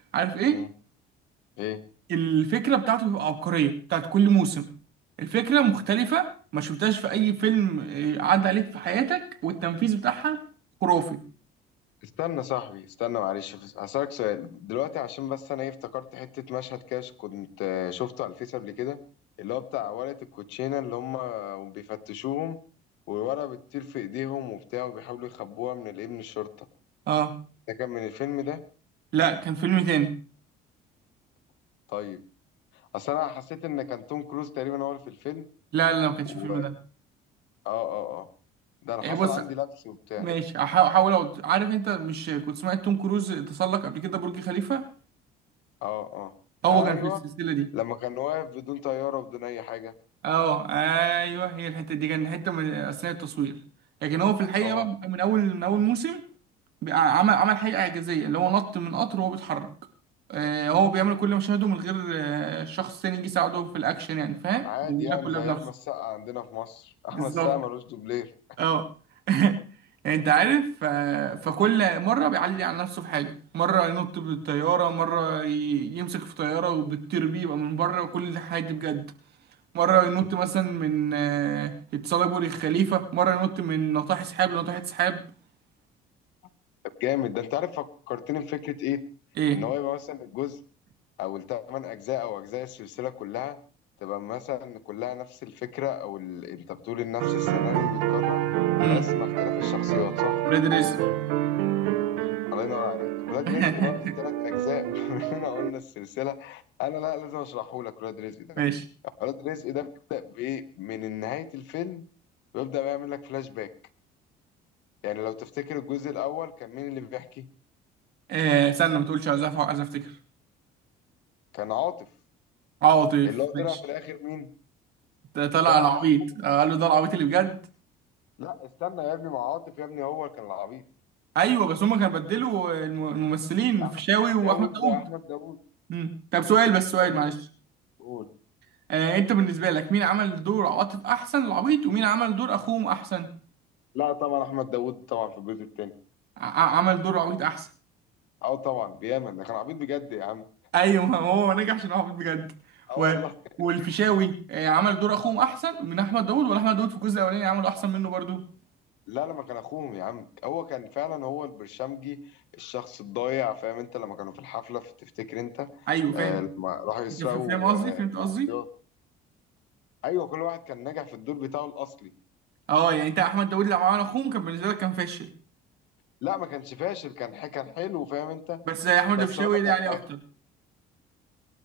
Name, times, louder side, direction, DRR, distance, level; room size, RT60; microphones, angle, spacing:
voice 1, 0.1-0.6 2.1-4.7 5.2-10.4 10.8-11.2 27.1-27.4 29.1-30.2 35.7-36.7 39.0-39.3 40.2-44.8 46.6-47.1 47.4-47.7 50.2-53.6 54.0-56.2 56.8-59.7 60.3-65.6 67.1-67.5 68.6-68.8 69.3-69.6 70.0-79.0 79.7-85.2 89.4-89.6 98.8-99.1 100.5-101.0 103.5-104.1 108.6-108.8 118.3-120.1 122.8-123.8 125.3-127.6 131.3-135.0 135.9-137.3 138.9-143.3 146.4-147.7 150.7-152.5 153.0-153.2 153.6-158.4 165.9-166.4 167.2-168.5 172.7-175.3 178.7-180.2, right 9 dB, 60° right, 7 dB, 2.5 m, -25 dB
voice 2, 12.0-19.0 19.4-22.6 23.1-26.5 27.7-28.6 31.9-32.2 32.9-35.5 36.3-36.7 37.6-38.3 38.8-40.3 45.8-46.3 46.7-47.2 47.7-49.9 54.6-54.9 64.6-68.3 87.0-89.0 89.5-90.6 91.2-93.6 94.0-98.4 98.8-100.4 102.5-108.6 109.2-112.0 112.5-113.7 115.0-117.5 121.5-122.1 123.2-124.5 125.7-126.0 128.4-130.8 133.8-133.9 134.4-135.6 137.0-137.2 138.0-138.3 143.9-145.9 148.4-150.4 152.9-153.3 159.1-162.2 162.5-165.7 166.1-168.7 170.0-172.1 176.2-178.6 179.1-180.0, left 13 dB, 75° left, 10 dB, 1.8 m, -32 dB
sound 1, 97.2-105.7, right 14 dB, 90° right, 1.0 m, -27 dB
23.5 x 12.0 x 3.5 m, 0.39 s
supercardioid pair, 85°, 18 cm